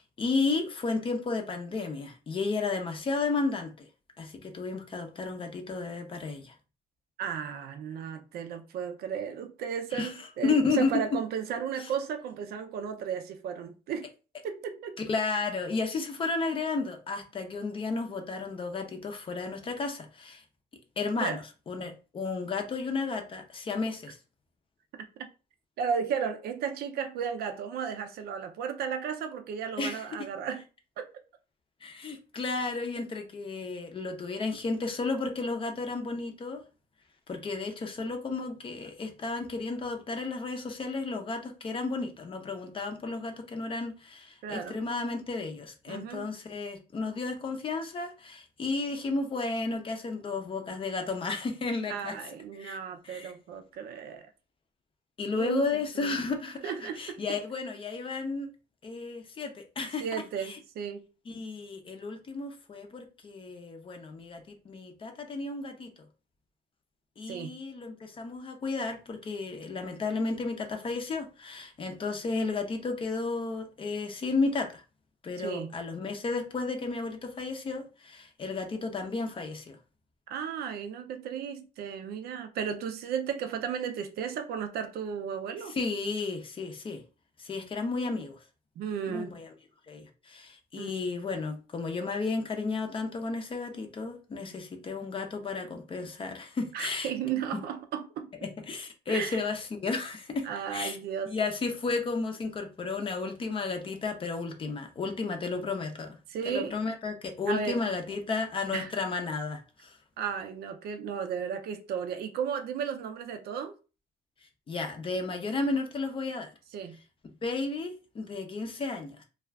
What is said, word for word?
Y fue en tiempo de pandemia y ella era demasiado demandante, así que tuvimos que adoptar un gatito bebé para ella. Ah, no te lo puedo creer. Ustedes son, eh, o sea, para compensar una cosa, compensaban con otra y así fueron. Claro, y así se fueron agregando hasta que un día nos botaron dos gatitos fuera de nuestra casa. Hermanos, un, un gato y una gata, siameses. Claro, dijeron, estas chicas cuidan gato, vamos a dejárselo a la puerta de la casa porque ya lo van a agarrar. Claro, y entre que lo tuvieran gente solo porque los gatos eran bonitos, porque de hecho solo como que estaban queriendo adoptar en las redes sociales los gatos que eran bonitos, no preguntaban por los gatos que no eran Claro. extremadamente bellos. Ujú. Entonces nos dio desconfianza y dijimos, bueno, que hacen dos bocas de gato más en la Ay, casa. no te lo puedo creer. Y luego de eso, y ahí, bueno, ya iban eh, siete. Siete, sí. Y el último fue porque, bueno, mi gati- mi tata tenía un gatito Sí. y lo empezamos a cuidar porque lamentablemente mi tata falleció. Entonces el gatito quedó eh, sin mi tata. Pero Sí. a los meses después de que mi abuelito falleció, el gatito también falleció. Ay, no, qué triste, mira. Pero tú sientes que fue también de tristeza por no estar tu abuelo. Sí, sí, sí. Sí, es que eran muy amigos. Muy, Mm, muy amigos ellos. mm. Y bueno, como yo me había encariñado tanto con ese gatito, necesité un gato para compensar Ay, no. ese vacío. Ay, Y Dios. así fue como se incorporó una última gatita, pero última, última, te lo prometo. Te lo Sí, prometo que a última ver. gatita a nuestra manada. Ay, no, que no, de verdad qué historia. ¿Y cómo? Dime los nombres de todos. Ya, de mayor a menor te los voy a dar. Sí. Baby de quince años.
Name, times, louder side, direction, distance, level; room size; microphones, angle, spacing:
voice 1, 0.0-3.9 4.2-6.5 9.9-11.2 11.8-11.9 15.0-20.4 21.0-24.2 29.8-30.3 31.8-36.6 37.3-52.2 52.6-52.8 53.0-53.3 55.2-58.5 58.8-60.0 60.4-60.6 61.3-65.9 67.2-74.8 75.2-79.8 85.7-87.0 87.4-88.4 89.1-89.5 89.9-97.1 97.5-97.6 98.4-101.0 101.2-106.2 106.4-110.0 114.7-116.5 117.4-119.2, left 3 dB, 30° left, 0.6 m, -33 dB
voice 2, 7.2-14.1 14.4-15.0 21.2-21.4 25.8-30.6 31.0-31.1 44.4-44.8 45.9-46.3 51.9-54.3 55.3-55.7 56.0-56.2 56.6-57.2 60.0-61.0 67.3-67.5 75.4-75.7 80.3-85.8 88.8-89.3 90.8-90.9 96.7-98.3 99.1-99.4 100.4-101.3 106.3-106.8 107.5-107.8 108.7-108.9 110.2-113.7 116.7-117.0, right 7 dB, 65° right, 0.5 m, -34 dB
2.4 x 2.4 x 3.2 m
cardioid pair, 110°, 17 cm